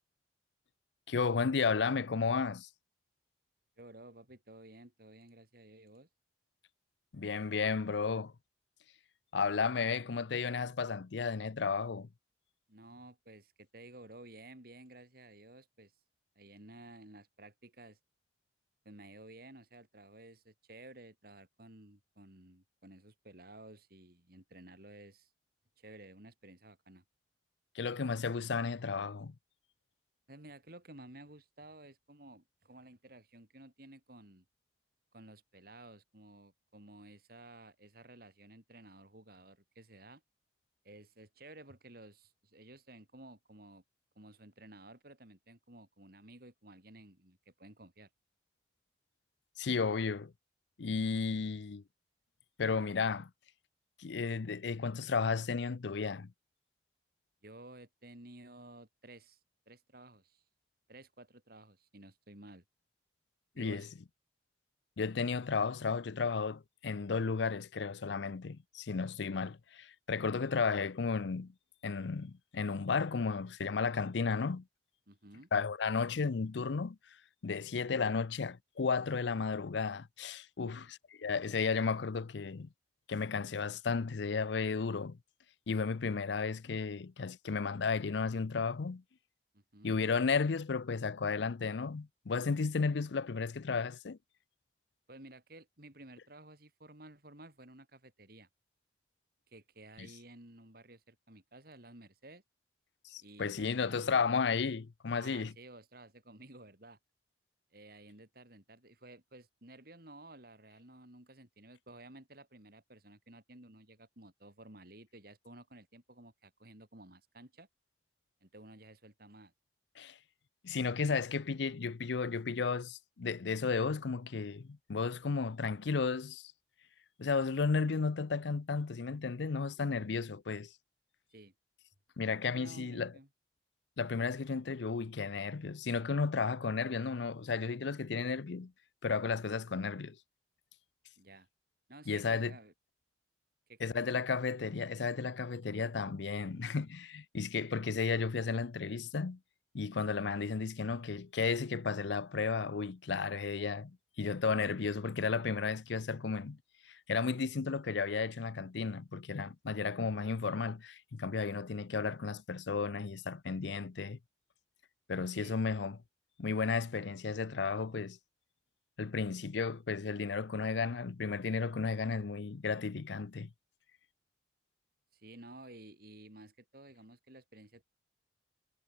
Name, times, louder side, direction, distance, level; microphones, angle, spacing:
voice 1, 1.1-2.7 7.1-8.3 9.3-12.1 27.7-29.3 49.6-50.3 50.8-51.8 52.6-53.3 54.0-56.3 63.6-63.8 65.0-71.5 71.8-74.6 75.5-77.0 77.4-80.8 81.2-82.7 83.1-85.2 85.7-89.0 89.8-94.2 100.0-100.1 103.0-105.5 120.0-120.2 120.6-126.5 127.2-130.7 132.2-133.1 134.0-138.7 139.0-140.2 142.1-142.5 143.8-149.4 149.7-156.6 156.8-164.2 165.1-166.0 166.4-168.2 169.0-173.5, left 5 dB, 75° left, 0.5 m, -33 dB
voice 2, 3.8-6.1 12.7-15.9 16.3-18.0 18.8-25.3 25.8-27.0 30.3-34.4 35.1-40.2 40.8-43.8 44.1-48.1 57.4-59.4 59.7-60.4 60.9-62.6 63.5-63.9 75.1-75.5 80.6-80.8 89.5-89.9 95.1-98.5 99.5-102.4 103.2-104.3 105.1-107.0 107.7-117.7 118.4-119.5 131.3-131.5 132.5-133.3 141.2-141.5 141.9-142.7 143.7-143.9 150.9-151.0 165.3-165.6 175.1-177.8, right 2 dB, 55° right, 4.8 m, -54 dB
head